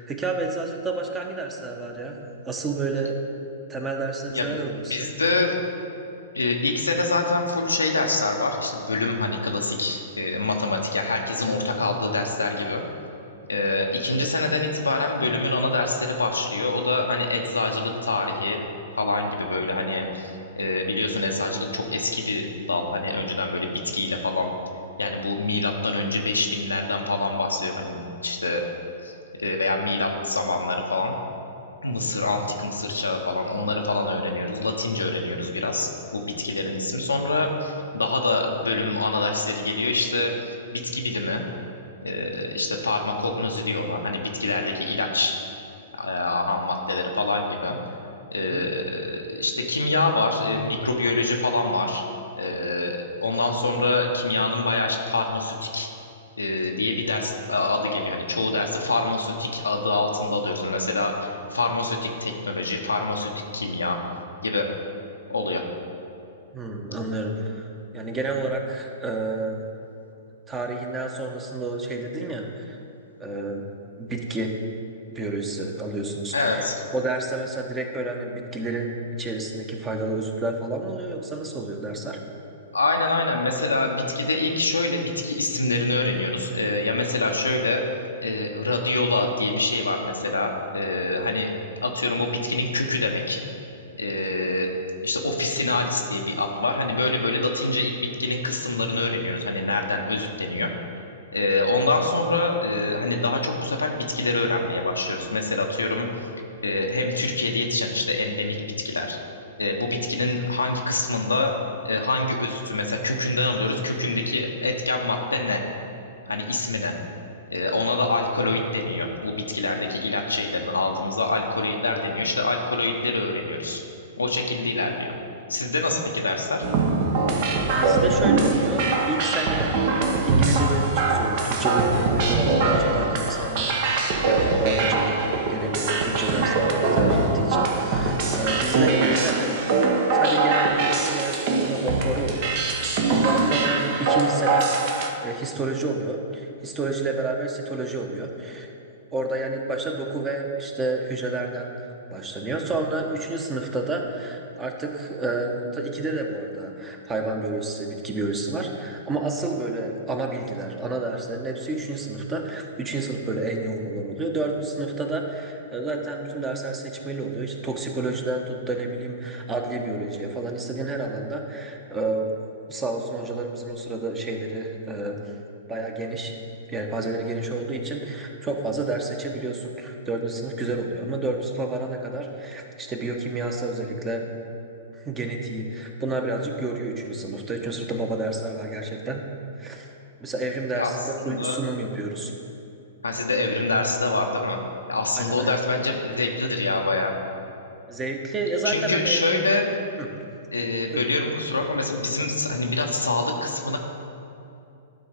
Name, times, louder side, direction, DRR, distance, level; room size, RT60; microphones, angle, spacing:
voice 1, 0.1-3.2 3.7-5.1 48.4-48.6 66.5-67.7 67.9-69.7 70.5-72.8 73.2-73.7 74.0-74.5 75.1-82.2 127.6-129.7 130.2-139.5 140.1-142.6 143.1-148.7 149.1-151.7 152.1-172.3 172.7-175.3 175.7-176.4 176.7-184.3 184.9-189.9 190.2-192.3 195.2-195.6 197.9-199.4 200.0-200.1 200.9-201.1, right 2 dB, 20° right, 2 dB, 1.0 m, -30 dB
voice 2, 4.8-5.5 6.3-12.8 13.5-18.6 18.9-24.5 25.0-28.6 29.0-29.1 29.4-31.1 31.8-41.4 42.0-45.3 46.0-47.8 48.3-52.0 52.4-55.9 56.4-64.0 64.4-64.7 65.3-65.6 76.3-76.8 82.7-87.8 88.2-91.5 91.8-93.4 94.0-94.7 95.0-100.7 101.3-106.1 106.6-108.6 108.8-109.2 109.6-111.5 111.8-115.6 116.3-116.9 117.5-123.8 124.2-125.1 125.5-126.6 190.8-190.9 191.2-191.6 193.0-194.6 194.9-197.1 198.6-199.7 200.5-203.8, left 2 dB, 85° left, 3 dB, 0.8 m, -25 dB
sound 1, 126.6-145.1, right 3 dB, 50° right, 1.0 m, -22 dB
11.5 x 3.9 x 5.1 m, 2.7 s
figure-of-eight pair, 110°, 0 cm